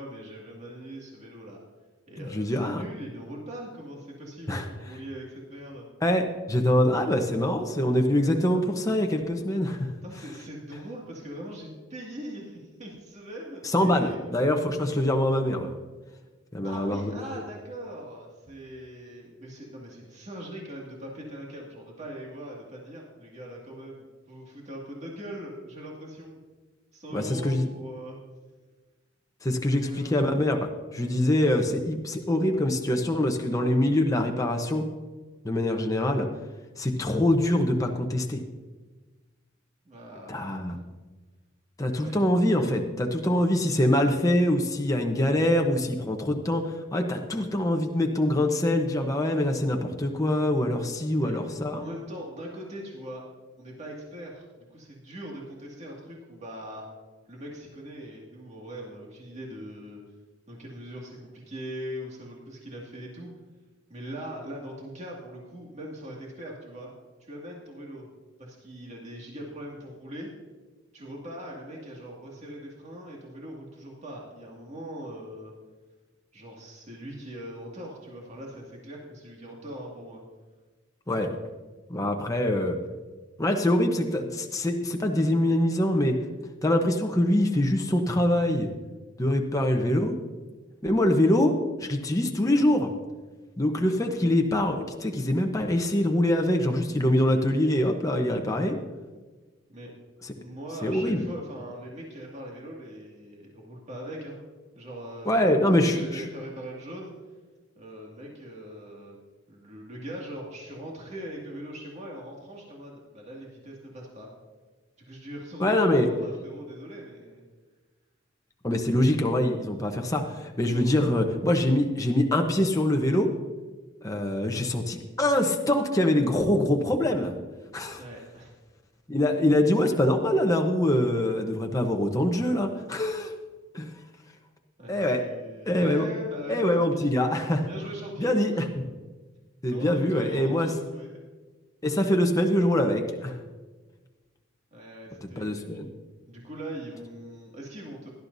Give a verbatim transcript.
mais j'ai rien d'annulé ce vélo-là. Et Je lui dis, ah, aujourd'hui, il ne roule pas. Comment c'est possible que vous rouliez avec cette merde? ouais, j'étais en mode, ah bah c'est marrant, c'est, on est venu exactement pour ça il y a quelques semaines. Putain, c'est c'est drôle parce que vraiment, j'ai payé il y a une semaine cent balles. et D'ailleurs, faut que je fasse le virement à ma mère, là. Elle m'a ah avoir- oui, ah d'accord. C'est mais c'est non mais c'est une singerie quand même de pas péter un câble, genre de pas aller les voir et de pas dire les gars là quand même, vous vous foutez un peu de notre gueule, j'ai l'impression. cent Bah, c'est ce que je euros dis. pour euh, C'est ce que pour deux j'expliquais à ma mère. Je lui disais, euh, c'est hip- c'est horrible comme situation parce que dans les milieux de la réparation, de manière générale, c'est trop dur de pas contester. bah T'as, t'as tout le temps ouais. envie en fait. T'as tout le temps envie si c'est mal fait ou s'il y a une galère ou s'il prend trop de temps. Ouais, t'as tout le temps envie de mettre ton grain de sel, de dire bah ouais, mais là c'est n'importe quoi, ou alors ci, ou Mais alors en ça. même temps, d'un côté, tu vois, on n'est pas expert. Du coup, c'est dur de contester un truc où bah le mec s'y connaît et nous, en vrai, on n'a aucune idée de dans quelle mesure c'est compliqué, ou ça vaut le coup ce qu'il a fait et tout. Mais là, là, dans ton cas, pour le coup, même sans être expert, tu vois, tu amènes ton vélo parce qu'il a des giga problèmes pour rouler. Tu repars et le mec a genre resserré des freins et ton vélo roule toujours pas. Il y a un moment, euh, genre c'est lui qui est euh, en tort, tu vois. Enfin là, c'est assez clair que c'est lui qui est en tort, hein, pour moi. Ouais. Bah après, euh, ouais, c'est horrible, c'est que t'as- c'est c'est pas déshumanisant, mais t'as l'impression que lui, il fait juste son travail de réparer le vélo. Mais moi, le vélo, je l'utilise tous les jours. Donc le fait qu'il ait pas, tu sais, qu'ils aient même pas essayé de rouler avec, genre juste ils l'ont mis dans l'atelier et hop là, il est réparé, Mais c'est moi, c'est à chaque horrible. fois, enfin, les mecs qui réparent les vélos, les roulent pas avec, hein. Genre, euh, Ouais, non mais je, moi, j'avais je- fait réparer le jaune. Euh, mec, euh, le, le gars, genre, je suis rentré avec le vélo chez moi et en rentrant, j'étais en mode, bah là, les vitesses ne passent pas. Du coup, je dû retourner ouais, non voir en mais, disant, bah frérot, désolé, mais. non, mais c'est logique, en vrai, ils ont pas à faire ça. Mais je veux dire, euh, moi j'ai mis, j'ai mis un pied sur le vélo, euh, j'ai senti instant qu'il y avait des gros gros problèmes. Ouais. Il a, il a dit, ouais, c'est pas normal, là, la roue, euh, elle devrait pas avoir autant de jeu, là. Ah, Eh ouais, eh c'est. ouais, mon- Ouais, bah eh ouais, ouais. mon petit gars. Bien joué, Bien champion. dit. C'est Non, bien vu, ouais. Et moi, c'est- plutôt, ouais. et ça fait deux semaines que je roule avec. Ouais, ouais, c'est Peut-être pas deux terrible. semaines. Du coup, là, ils vont. Est-ce qu'ils vont te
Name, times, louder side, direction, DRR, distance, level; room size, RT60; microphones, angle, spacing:
voice 1, 0.0-1.6 2.1-5.9 10.0-14.2 16.6-26.4 26.9-28.2 29.7-30.2 39.8-40.7 41.9-42.2 51.2-51.3 51.7-53.2 53.6-56.9 57.3-60.0 60.5-63.3 63.9-66.9 67.2-68.1 68.4-70.3 70.9-75.5 76.3-80.2 99.7-99.9 100.4-104.4 104.7-107.1 107.8-109.2 109.5-114.3 115.0-117.4 120.7-121.2 128.0-128.5 134.8-137.1 137.7-138.6 139.7-141.2 144.7-145.8 146.3-148.1, equal, 35° right, -2 dB, 2.2 m, -41 dB
voice 2, 2.2-2.9 4.5-4.7 6.0-6.2 6.5-9.9 13.6-15.7 16.5-17.2 27.1-27.7 29.4-34.9 35.4-36.3 36.8-38.4 40.3-40.8 41.8-51.8 81.1-81.3 81.9-82.8 83.4-86.2 86.6-88.7 89.2-90.1 90.8-92.9 93.6-98.7 100.8-101.2 105.3-106.2 115.6-116.1 118.6-123.3 124.0-127.4 127.7-128.0 129.1-133.3 133.7-133.9 134.9-135.3 135.7-136.1 136.5-137.7 138.2-138.7 139.6-140.7 141.8-143.4 145.2-145.9, left 1 dB, 15° left, 2 dB, 0.9 m, -24 dB
17.5 x 12.0 x 2.7 m, 1.3 s
head